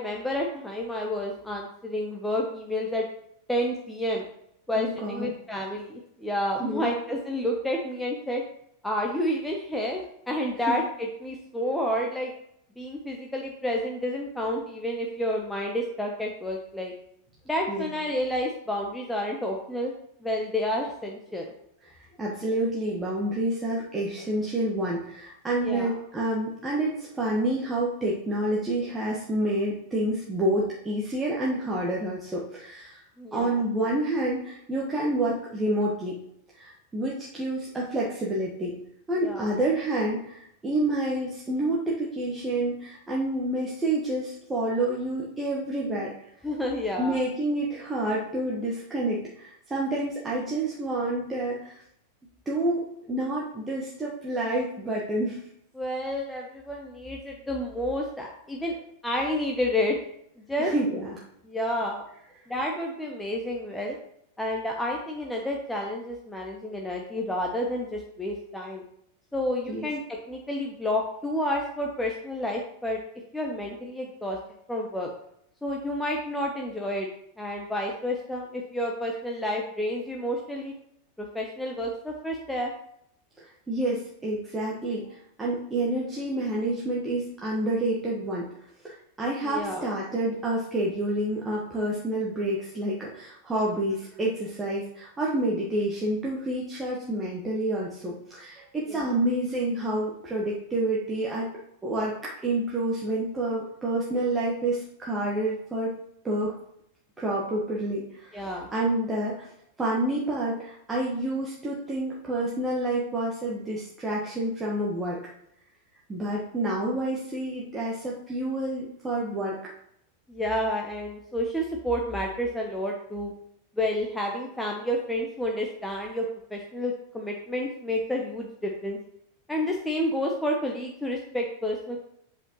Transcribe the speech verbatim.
remember a time I was answering work emails at ten p m while Oh sitting with God. family. Yeah, Yeah. my cousin looked at me and said, "Are you even here?" And that hit me so hard. Like, being physically present doesn't count even if your mind is stuck at work. Like, that's when I Yes. realized boundaries aren't optional. Well, they are essential. Absolutely, boundaries are essential one, and Yeah. then um, and it's funny how technology has made things both easier and harder also. Yes. On one hand, you can work remotely, which gives a flexibility. On Yeah. other hand, emails, notification, and messages follow you everywhere, Yeah. making it hard to disconnect. Sometimes I just want a do not disturb live button. Well, everyone needs it the most. Even I needed it. Just, Yeah. yeah, that would be amazing. Well, and I think another challenge is managing energy rather than just waste time. So you Yes. can technically block two hours for personal life, but if you're mentally exhausted from work, so you might not enjoy it. And vice versa, if your personal life drains you emotionally, professional work suffers there. Yes, exactly. And energy management is underrated one. I have Yeah. started uh, scheduling uh, personal breaks like hobbies, exercise, or meditation to recharge mentally also. It's Yeah. amazing how productivity at work improves when per- personal life is guarded for per- properly. Yeah. And the funny part, I used to think personal life was a distraction from work, but now I see it as a fuel for work. Yeah, and social support matters a lot too. Well, having family or friends who understand your professional commitments makes a huge difference. And the same goes for colleagues who respect personal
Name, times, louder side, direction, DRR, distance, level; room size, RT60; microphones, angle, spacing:
voice 1, 0.0-3.1 3.5-4.2 4.7-8.4 8.8-12.3 12.8-16.9 17.5-19.9 20.2-21.5 25.6-26.0 33.2-33.6 39.2-39.5 46.4-47.2 55.7-58.8 59.0-60.0 60.4-60.7 61.4-62.0 62.5-64.0 64.4-68.8 69.3-70.0 70.3-73.0 73.3-74.4 74.7-75.1 75.6-77.1 77.4-80.7 81.2-82.7 89.4-89.9 98.9-99.2 108.3-108.7 120.3-123.3 123.8-129.0 129.5-132.0, left 1 dB, 5° left, -1 dB, 0.8 m, -30 dB
voice 2, 4.8-5.3 6.6-6.9 10.7-10.8 17.7-17.9 22.2-33.0 33.3-36.2 36.5-38.8 39.1-46.1 47.0-51.8 52.5-55.4 60.6-61.2 69.7-69.9 83.7-88.5 88.8-101.5 101.8-105.9 106.2-106.5 107.2-109.3 109.8-115.2 116.1-119.6, right 1 dB, 15° right, -5 dB, 1.3 m, -28 dB
7.7 x 4.8 x 3.0 m, 0.74 s
figure-of-eight pair, 90°, 0 cm